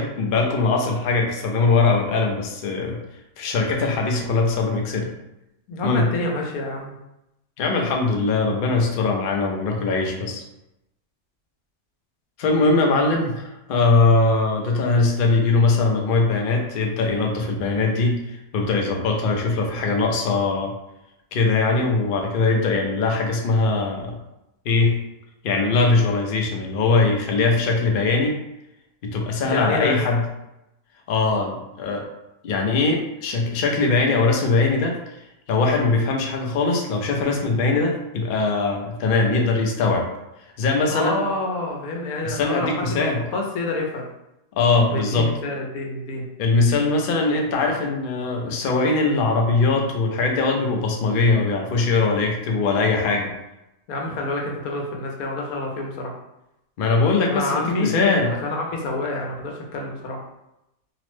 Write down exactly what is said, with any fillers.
بقالكم العصر الحجري بتستخدموا الورقة والقلم بس، آه، في الشركات الحديثة كلها بتستخدم اكسل. يا عم المهم، الدنيا ماشية يا عم. يا عم الحمد لله ربنا يسترها معانا وناكل عيش بس. فالمهم يا معلم، آه داتا اناليست ده بيجي له مثلا مجموعة بيانات، يبدأ ينظف البيانات دي ويبدأ يظبطها، يشوف لو في حاجة ناقصة كده يعني، وبعد كده يبدأ يعمل لها حاجة اسمها ايه، يعمل لها فيجواليزيشن اللي هو يخليها في شكل بياني تبقى سهلة يعني على ايه أي ده؟ حد. آه, آه يعني ايه شك... شكل بياني او رسم بياني ده؟ لو واحد ما بيفهمش حاجة خالص، لو شاف الرسم البياني ده يبقى تمام، يقدر يستوعب. زي مثلا، اه فهمت، يعني استنى لو اديك حد مش مثال. مختص يقدر يفهم. اه طب اديني بالظبط. مثال، اديني اديني. المثال مثلا، انت عارف ان السواقين العربيات والحاجات دي اوقات بيبقوا بصمجيه، ما بيعرفوش يقروا ولا يكتبوا ولا اي حاجه. يا عم خلي بالك، انت تغلط في الناس كده، ما اقدرش اغلط فيهم بصراحة. ما انا بقول لك انا بس بديك عمي مثال. عشان عمي سواق، ما اقدرش اتكلم بصراحة.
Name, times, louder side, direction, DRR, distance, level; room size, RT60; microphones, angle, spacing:
voice 1, 0.0-3.0 3.4-5.1 5.8-6.1 7.6-10.4 12.4-20.7 21.3-24.2 24.7-25.0 25.4-28.4 29.0-30.2 31.1-32.1 32.4-35.0 35.5-40.1 40.6-41.2 42.2-43.2 44.6-45.3 46.4-53.3 56.8-58.3, left 3 dB, 65° left, 1 dB, 0.5 m, -21 dB
voice 2, 5.7-6.9 29.4-30.0 40.9-44.1 44.9-46.3 53.9-56.1 57.3-58.0 58.3-60.2, left 2 dB, 90° left, 0 dB, 1.1 m, -28 dB
2.8 x 2.0 x 3.1 m, 0.88 s
omnidirectional pair, 1.5 m